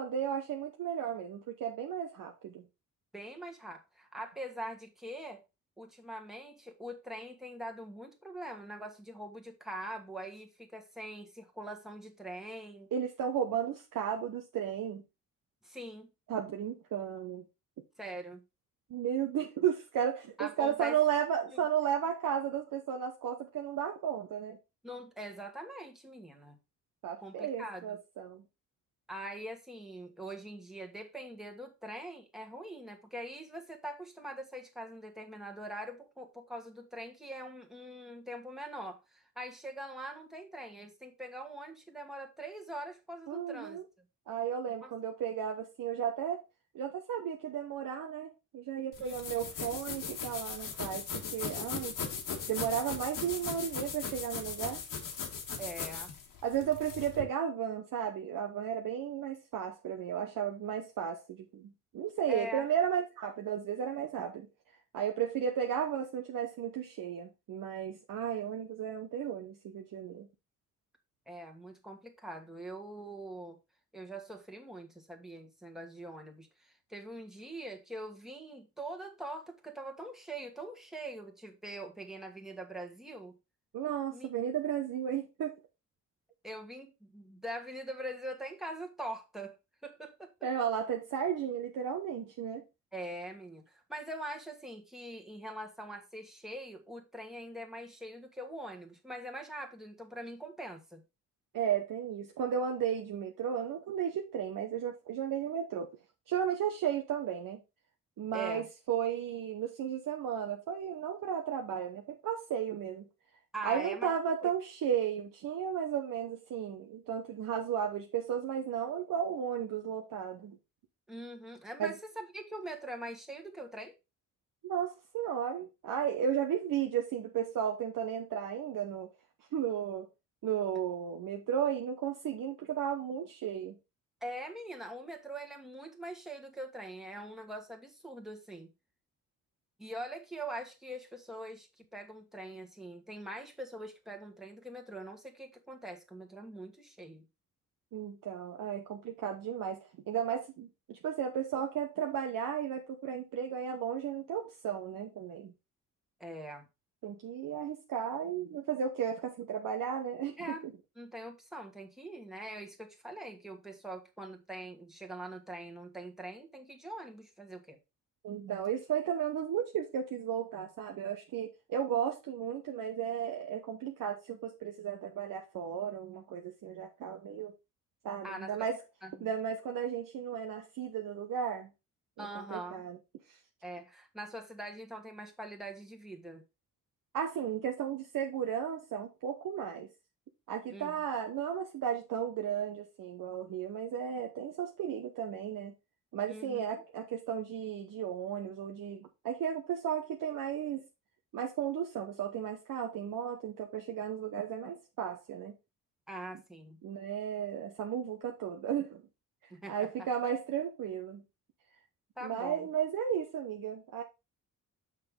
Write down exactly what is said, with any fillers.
mandei, eu achei muito melhor mesmo, porque é bem mais rápido. Bem mais rápido. Apesar de que, ultimamente, o trem tem dado muito problema. Negócio de roubo de cabo, aí fica sem circulação de trem. Eles estão roubando os cabos dos trem. Sim. Tá brincando. Sério. Meu Deus, os caras os cara só não levam só não leva a casa das pessoas nas costas porque não dá conta, né? Não, exatamente, menina. Tá complicado. A situação. Aí, assim, hoje em dia, depender do trem é ruim, né? Porque aí você tá acostumado a sair de casa em um determinado horário por, por causa do trem, que é um, um tempo menor. Aí chega lá, não tem trem. Aí você tem que pegar um ônibus que demora três horas por causa do uhum. trânsito. Ah, eu lembro, Nossa. quando eu pegava assim, eu já até, já até sabia que ia demorar, né? Eu já ia pegando meu fone e ficar lá na paz, porque ai, demorava mais de uma hora e meia pra chegar no lugar. É... Às vezes eu preferia pegar a van, sabe? A van era bem mais fácil pra mim. Eu achava mais fácil. Tipo, não sei, é. pra mim era mais rápido. Às vezes era mais rápido. Aí eu preferia pegar a van se não tivesse muito cheia. Mas, ai, ônibus é um terror nesse Rio de Janeiro. É, muito complicado. Eu, eu já sofri muito, sabia? Esse negócio de ônibus. Teve um dia que eu vim toda torta, porque tava tão cheio, tão cheio. Tipo, eu peguei na Avenida Brasil. Nossa, Me... Avenida Brasil, hein? Eu vim da Avenida Brasil até em casa torta. É uma lata de sardinha, literalmente, né? É, menina. Mas eu acho, assim, que em relação a ser cheio, o trem ainda é mais cheio do que o ônibus. Mas é mais rápido, então pra mim compensa. É, tem isso. Quando eu andei de metrô, eu não andei de trem, mas eu já, já andei de metrô. Geralmente é cheio também, né? Mas é. foi no fim de semana. Foi não pra trabalho, né? Foi passeio mesmo. Ah, Aí é, não tava mas... tão cheio, tinha mais ou menos assim, um tanto razoável de pessoas, mas não igual o ônibus lotado. Uhum. É, mas Mas, você sabia que o metrô é mais cheio do que o trem? nossa senhora, ai, eu já vi vídeo assim do pessoal tentando entrar ainda no, no, no metrô e não conseguindo porque tava muito cheio. É, menina, o metrô ele é muito mais cheio do que o trem, é um negócio absurdo, assim. E olha que eu acho que as pessoas que pegam trem, assim, tem mais pessoas que pegam trem do que metrô. Eu não sei o que que acontece, porque o metrô é muito cheio. Então, ai, é complicado demais. Ainda mais, tipo assim, a pessoa quer trabalhar e vai procurar emprego, aí é longe e não tem opção, né, também. É, Tem que arriscar e vai fazer o quê? Vai ficar sem trabalhar, né? é, não tem opção, tem que ir, né? É isso que eu te falei, que o pessoal que quando tem, chega lá no trem e não tem trem, tem que ir de ônibus fazer o quê? Então, isso foi também um dos motivos que eu quis voltar, sabe? Eu acho que eu gosto muito, mas é, é complicado. Se eu fosse precisar trabalhar fora, alguma coisa assim, eu já ficava meio, sabe? Ah, na Ainda sua. mais, ainda mais quando a gente não é nascida no lugar, é Aham. complicado. É. Na sua cidade, então, tem mais qualidade de vida. Assim, em questão de segurança, um pouco mais. Aqui Hum. tá, não é uma cidade tão grande assim, igual o Rio, mas é, tem seus perigos também, né? Mas assim, Uhum. a, a questão de, de ônibus ou de. Aqui o pessoal aqui tem mais, mais condução, o pessoal tem mais carro, tem moto, então para chegar nos lugares é mais fácil, né? Ah, sim. Né? Essa muvuca toda. Aí fica mais tranquilo. Tá Mas, bom. mas é isso, amiga.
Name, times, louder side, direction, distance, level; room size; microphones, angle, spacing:
voice 1, 0.0-2.6 12.9-15.0 16.3-17.5 18.9-24.6 27.0-28.4 43.3-43.8 44.3-46.4 46.7-52.0 52.5-54.8 56.4-64.5 64.9-70.3 83.7-85.6 90.4-92.6 101.5-105.9 106.3-107.6 108.2-113.1 113.6-120.6 121.8-121.9 124.6-129.1 129.5-130.1 130.4-133.7 147.9-155.5 157.0-160.7 168.2-177.5 178.0-178.8 179.2-181.7 182.2-183.0 183.3-183.4 187.1-189.9 190.5-195.7 196.1-200.9 201.3-205.6 206.8-209.0 209.4-211.2 212.2-214.0, right 9 dB, 75° right, 0.9 m, -34 dB
voice 2, 3.1-5.4 5.8-12.9 15.6-16.1 18.0-18.4 20.4-21.0 24.8-26.6 27.2-28.0 29.1-43.8 44.8-44.9 49.0-49.1 55.6-56.1 62.3-62.7 71.3-73.6 73.9-83.4 84.1-84.3 86.4-89.5 89.8-90.3 92.9-101.0 108.3-108.7 113.5-114.1 114.4-114.5 121.1-123.9 134.2-138.7 139.8-147.3 156.2-156.6 160.4-160.7 161.0-167.8 178.2-178.5 179.0-179.3 182.2-182.8 183.6-186.4 190.7-190.9 196.3-196.8 206.1-206.8 209.5-209.9 212.2-212.7, right 1 dB, ahead, 1.5 m, -43 dB
sound 1, 48.9-57.2, left 6 dB, 80° left, 1.6 m, -39 dB
6.6 x 5.8 x 3.6 m
cardioid pair, 90°, 33 cm